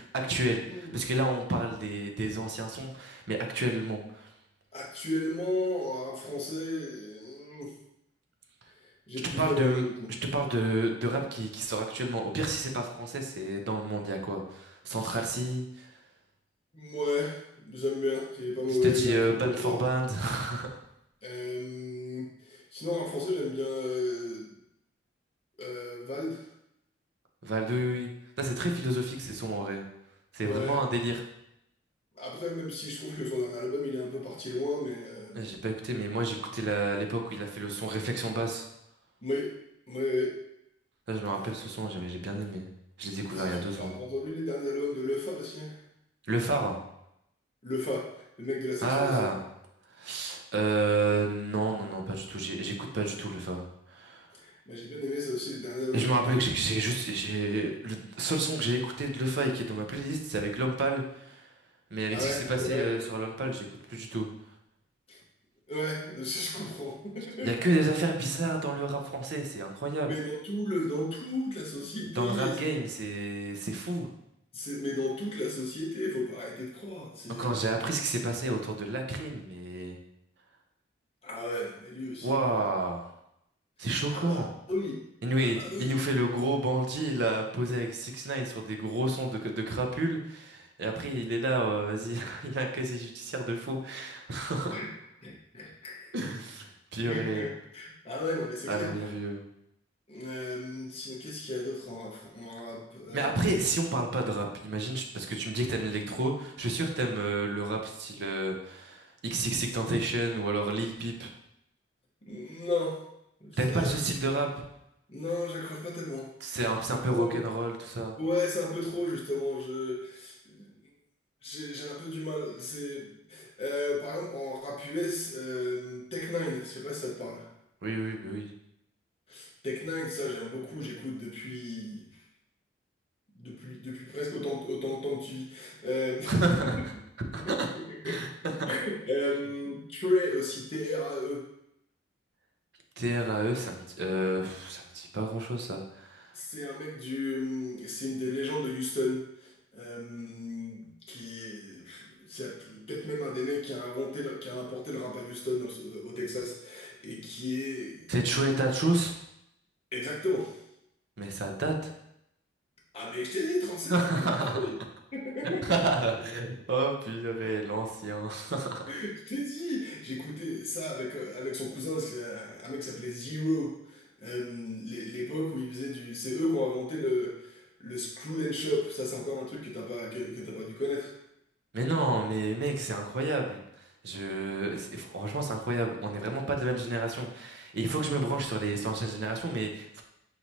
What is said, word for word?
Actuel, parce que là on parle des, des anciens sons, mais actuellement. Actuellement, en français, je te parle de, je te parle de, de rap qui, qui sort actuellement. Au pire, si c'est pas français, c'est dans le monde, il y a quoi? Central C. Ouais, j'aime bien. C'était dit euh, Band for Band. euh, sinon, en français, j'aime bien euh, euh, Val. Val, oui. Là, c'est très philosophique ces sons en vrai. C'est ouais. vraiment un délire. Après, même si je trouve que son album il est un peu parti loin, mais. Euh... J'ai pas écouté, mais moi j'ai écouté l'époque où il a fait le son Réflexion basse. Oui, oui, oui. Là, je me rappelle ce son, j'ai bien aimé. Je les ai découverts il y a deux ans. T'as entendu les derniers albums de Le Phare aussi? Le Phare Le Phare, le mec de la section. Ah Euh. Non, non, non, pas du tout. J'écoute pas du tout Le Phare. Bah, j'ai bien aimé ça aussi, les derniers albums. Et je me rappelle que j'ai juste. Le seul son que j'ai écouté de Le Phare et qui est dans ma playlist, c'est avec L'Homme Pâle. Mais avec ah ouais, ce qui s'est passé ouais. euh, sur L'Homme Pâle, j'écoute plus du tout. Ouais, je comprends. Il n'y a que des affaires bizarres dans le rap français, c'est incroyable. Mais dans, tout le, dans toute la société. Dans le rap game, c'est fou. Mais dans toute la société, il faut pas arrêter de croire. Quand j'ai appris ce qui s'est passé autour de Lacrime, mais. Ah ouais, mais lui aussi. Waouh! C'est choquant. Oui. Il nous, il, il nous fait le gros bandit, il a posé avec six neuf sur des gros sons de, de crapules. Et après, il est là, euh, vas-y, il a un casier judiciaire de fou. Purée. Ah ouais, non, mais c'est ah, clair. Euh, Qu'est-ce qu'il y a d'autre en rap, en rap euh... Mais après, si on parle pas de rap, imagine, parce que tu me dis que t'aimes l'électro, je suis sûr que t'aimes euh, le rap style euh, X X X Tentation ou alors Lil Peep. Non. T'aimes pas ce style de rap? Non, j'accroche pas tellement. C'est un, un peu rock'n'roll, tout ça. Ouais, c'est un peu trop, justement. Je... J'ai un peu du mal. C'est... Euh, par exemple, en rap U S, euh, Tech neuf, je sais pas si ça te parle. Oui, oui, oui. Tech neuf, ça j'aime beaucoup, j'écoute depuis... depuis... depuis presque autant, autant de temps que tu vis. Euh... euh, Trey aussi, T R A E. T R A E, ça me euh, dit pas grand chose ça. C'est un mec du... c'est une des légendes de Houston. Euh, qui est... c'est peut-être même un des mecs qui a inventé, qui a importé le rap à Houston au, au Texas et qui est... C'est Trey Tachous? Exactement. Mais ça date. Ah mais je t'ai dit, trente-sept. Oh purée, l'ancien. Je t'ai dit, j'écoutais ça avec, avec son cousin, un mec qui s'appelait Zero. Euh, L'époque où il faisait du... C'est eux qui ont inventé le, le Screw and Shop, ça c'est encore un truc que t'as pas, que, que t'as pas dû connaître. Mais non, mais mec, c'est incroyable. Je... Franchement, c'est incroyable. On n'est vraiment pas de la même génération. Et il faut que je me branche sur les, sur l'ancienne génération, mais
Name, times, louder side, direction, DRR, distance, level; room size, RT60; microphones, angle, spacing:
voice 1, 0.0-4.3 9.2-9.8 10.3-15.9 18.8-20.7 27.4-28.1 28.4-29.9 30.3-31.2 35.4-38.7 41.1-42.7 43.0-43.9 46.3-46.8 48.8-49.4 49.9-54.3 55.9-61.5 61.9-64.3 67.4-70.1 72.1-74.1 77.4-80.0 82.2-83.1 83.8-84.5 85.2-94.8 96.1-97.5 98.7-99.4 103.1-111.3 113.6-114.6 116.4-118.2 127.8-128.5 136.3-136.9 137.3-137.7 138.0-138.8 143.0-146.3 158.1-159.1 161.2-161.9 163.9-164.6 165.4-168.8 181.7-183.6 184.0-190.0, right 2 dB, 65° right, 3 dB, 0.6 m, -30 dB
voice 2, 0.6-0.9 4.7-7.7 9.1-10.1 15.0-15.2 16.7-17.4 17.6-19.8 21.2-24.5 25.6-26.4 30.4-30.8 32.1-35.5 39.2-39.5 39.9-40.3 41.3-41.7 43.4-45.8 47.6-48.1 48.4-49.3 54.4-56.4 62.1-63.1 65.1-65.2 65.7-67.5 70.1-72.7 74.5-77.5 81.2-82.5 84.1-84.4 84.7-85.0 85.4-85.9 94.7-94.9 95.2-96.1 97.0-99.0 100.1-103.6 112.3-112.9 113.4-114.0 115.1-116.3 116.9-117.4 118.2-120.7 121.4-127.5 129.3-132.1 133.3-136.6 137.3-138.2 138.7-141.4 146.3-158.1 159.9-160.6 162.9-164.7 165.1-165.7 168.9-181.1, left 2 dB, 35° left, -2 dB, 1.0 m, -34 dB
5.7 x 3.0 x 2.7 m, 0.77 s
head